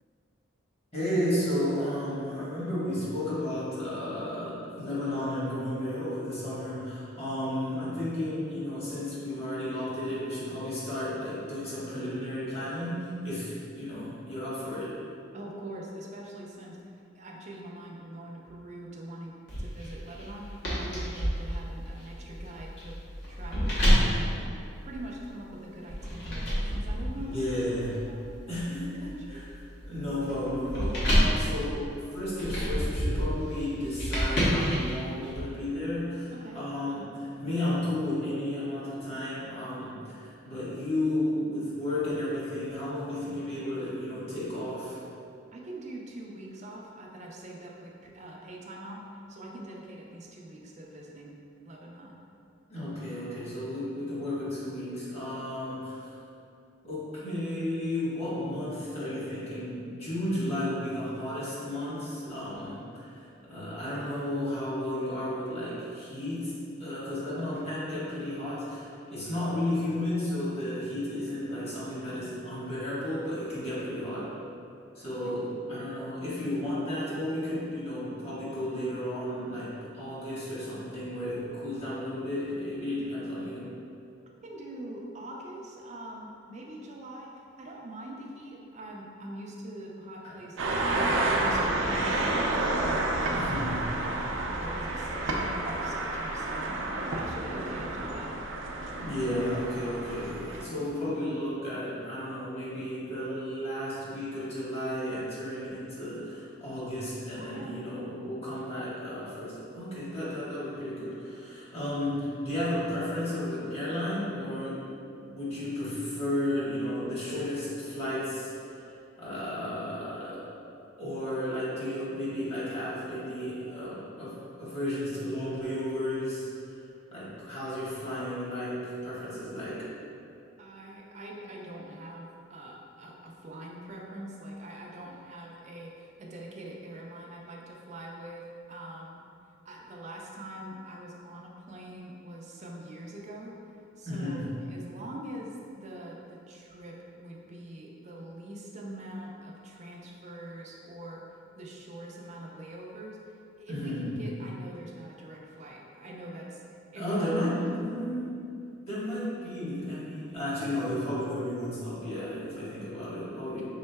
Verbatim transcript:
Hey, so um, I remember we spoke about uh, Lebanon and Colombia over the summer. Um, I'm thinking, you know, since we've already locked it in, we should probably start like doing some preliminary planning if, you know, you're up for it. Of course, especially since I've changed my mind from going to Peru to wanting to visit Lebanon. It would be good to have an, an extra guide to travel with and pretty much come up with a good itinerary since I don't know so much Yeah, about the country. no problem, no problem. Um, so first things first, we should probably decide how long we're gonna be there. Okay. Um, Me, I'm cool with any amount of time. Um, but you, with work and everything, how long do you think you'll be able to, you know, take off? I can do two weeks off uh, that I've saved up with uh, pay time off, so I can dedicate at least two weeks to visiting Lebanon. Okay, okay, so we we can work with two weeks. Um, okay, what month are you thinking? June, July would be the hottest months. Um, uh, I don't know how well you are with like heat, uh, because Lebanon can get pretty hot. It's not really humid, so the heat isn't like something that is unbearable, but it can get pretty hot. Okay. So I don't know if you want that, or we could, you know, probably go later on, like August or something, where it cools down a little bit. It, it really depends on you. Can do August, um, maybe July. I don't mind the heat. I'm I'm used to hot places in most of my life. Um, so I've always accepted the heat most of the time. So I should be okay in July. Yeah, okay, okay. So we'll probably look at, I don't know, maybe the last week of July entering into August, and then, Okay. you know, we'll come back uh first. Okay, that that that'll be pretty good. Um, do you have a preference of an airline, or would you prefer, you know, the shortest flights, uh or like do you maybe like have any uh av- aversions to long layovers? Like, how's your flying like preferences like? I I I don't have uh, a a flying preference. Like I I don't have a a dedicated airline I'd like to fly with. Um, I, the last time I was on a plane was some years ago. Hmm. So as long as the the trip would be the least amount of transfers or the shortest amount of layovers, if we can Hmm. get, I know there's not a direct flight. I know that's if Oh, we there can might, have a mm, there might be. I mean, actually, no. There's probably going to be one stop. Yeah, if I think about it, probably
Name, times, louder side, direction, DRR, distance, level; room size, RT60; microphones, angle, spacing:
voice 1, 0.9-15.0 27.2-28.0 28.5-29.1 29.3-29.4 29.9-45.0 52.7-56.1 56.8-74.3 74.9-83.8 93.3-93.8 99.0-114.9 115.2-118.7 119.2-120.5 121.0-126.8 127.1-129.9 144.1-144.5 153.7-154.2 156.9-158.4 158.9-163.6, left 1 dB, 30° left, -9 dB, 1.3 m, -33 dB
voice 2, 15.3-23.0 23.3-23.7 24.0-29.5 36.3-36.6 45.5-51.4 51.6-52.2 75.2-75.3 84.4-96.8 97.1-98.4 107.4-107.7 130.6-139.2 139.6-151.2 151.6-157.8, right 1 dB, 35° right, -1 dB, 0.5 m, -43 dB
sound 1, 19.5-25.3 25.9-35.4, equal, 60° left, 1.0 m, -29 dB
sound 2, 90.6-100.6, right 2 dB, 90° right, 0.5 m, -30 dB
5.4 x 3.7 x 2.2 m, 2.5 s
head